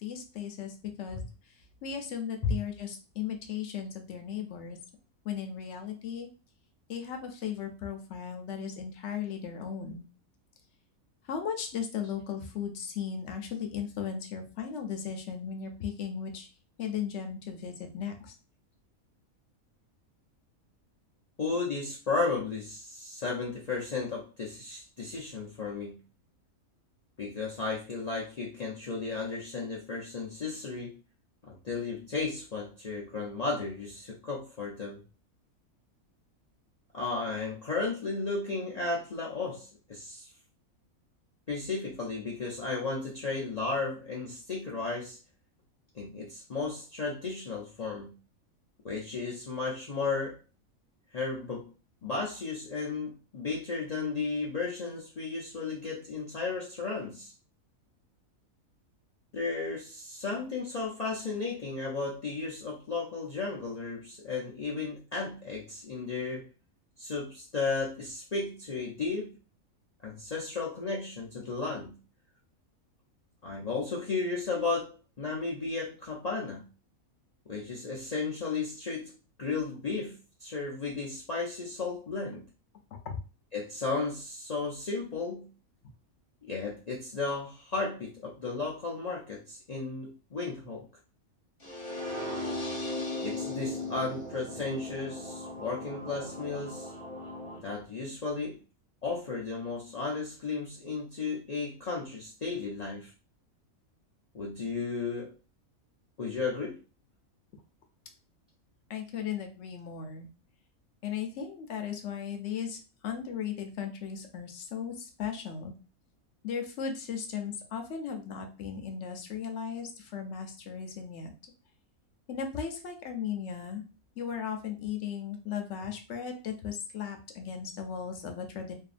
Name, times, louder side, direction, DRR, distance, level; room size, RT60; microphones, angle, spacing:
voice 1, 0.0-1.2 1.8-4.8 5.2-6.3 6.9-10.0 11.3-16.5 16.8-18.3 83.0-83.2 108.9-110.3 111.0-115.7 116.4-121.3 122.3-123.8 124.2-128.7, left 7 dB, 65° left, 4 dB, 0.8 m, -36 dB
voice 2, 21.4-26.0 27.2-30.9 31.5-35.0 36.9-40.3 41.5-45.2 45.9-48.1 48.8-50.4 51.1-51.7 52.0-57.3 59.3-66.5 67.0-69.4 70.0-71.9 73.4-76.7 77.5-79.1 79.4-80.1 80.4-82.4 83.5-85.5 86.4-90.9 93.2-96.9 97.6-98.6 99.0-103.1 104.3-105.3 106.2-106.8, left 4 dB, 90° left, -4 dB, 0.3 m, -34 dB
sound 1, 91.6-97.6, left 2 dB, 30° left, 0.6 m, -37 dB
2.7 x 2.6 x 2.4 m, 0.33 s
omnidirectional pair, 1.5 m